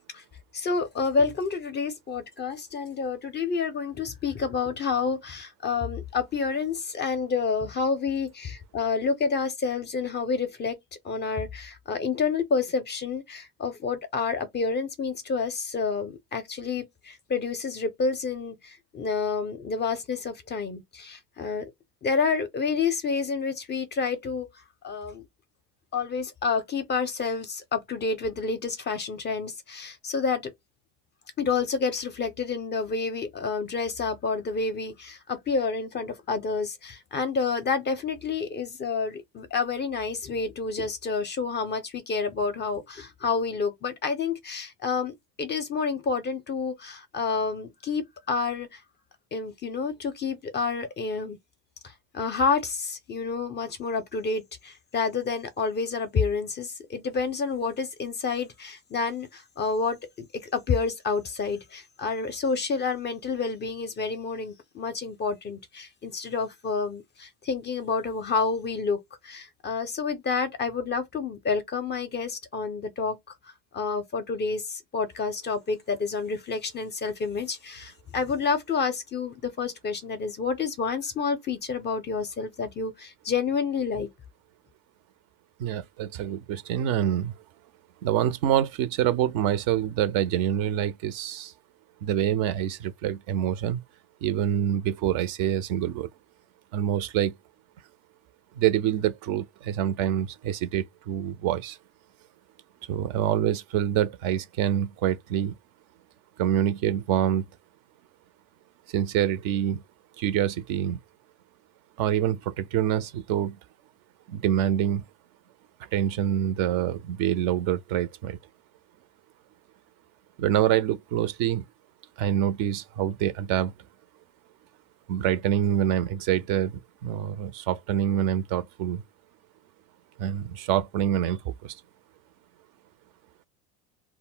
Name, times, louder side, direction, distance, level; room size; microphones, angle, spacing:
voice 1, 0.5-10.8 11.0-21.7 22.0-24.5 24.8-25.2 25.9-30.5 31.4-48.8 49.3-51.4 52.1-60.0 60.5-73.2 73.7-84.1, left 5 dB, 25° left, 0.5 m, -29 dB
voice 2, 85.6-87.3 88.0-91.5 92.0-93.8 94.2-96.1 96.7-97.3 98.6-101.8 102.9-105.5 106.4-107.4 108.9-109.8 110.2-111.0 112.0-113.6 114.3-115.0 115.9-118.4 120.4-121.6 122.2-123.7 125.1-126.7 127.0-129.0 130.2-131.8, right 10 dB, 50° right, 0.5 m, -26 dB
2.1 x 2.1 x 3.6 m
supercardioid pair, 110°, 46 cm